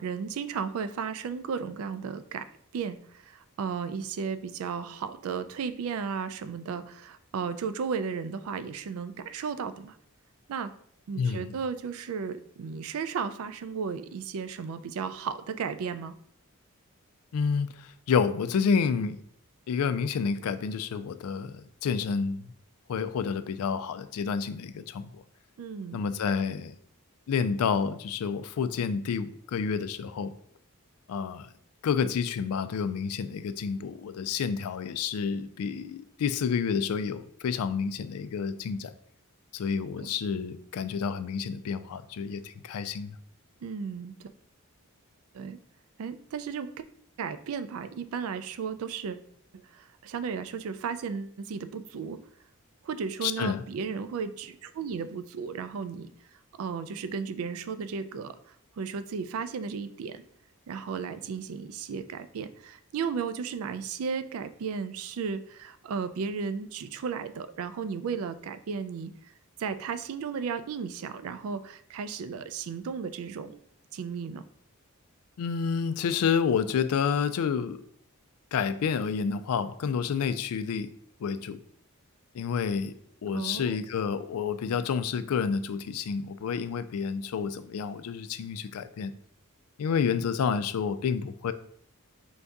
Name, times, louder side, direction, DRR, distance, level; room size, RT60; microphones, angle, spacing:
voice 1, 0.0-2.5 2.7-9.9 10.5-10.7 11.1-16.1 25.6-26.0 40.0-40.1 43.6-44.3 45.3-45.6 46.0-46.8 47.2-49.2 49.5-52.2 52.8-56.1 56.6-58.4 58.8-60.2 60.7-69.1 69.6-73.6 73.9-74.4 83.3-83.8, right 6 dB, 65° right, 12 dB, 0.3 m, -34 dB
voice 2, 11.1-11.5 17.3-17.7 18.1-19.2 19.7-22.5 22.9-25.2 25.9-26.7 27.3-30.3 31.1-31.5 31.8-38.9 39.5-43.1 53.2-53.6 75.4-77.8 78.5-80.9 81.2-81.6 82.3-82.9 83.2-89.1 89.8-91.5, left 6 dB, 80° left, 11 dB, 0.3 m, -29 dB
4.6 x 2.7 x 3.4 m, 0.64 s
head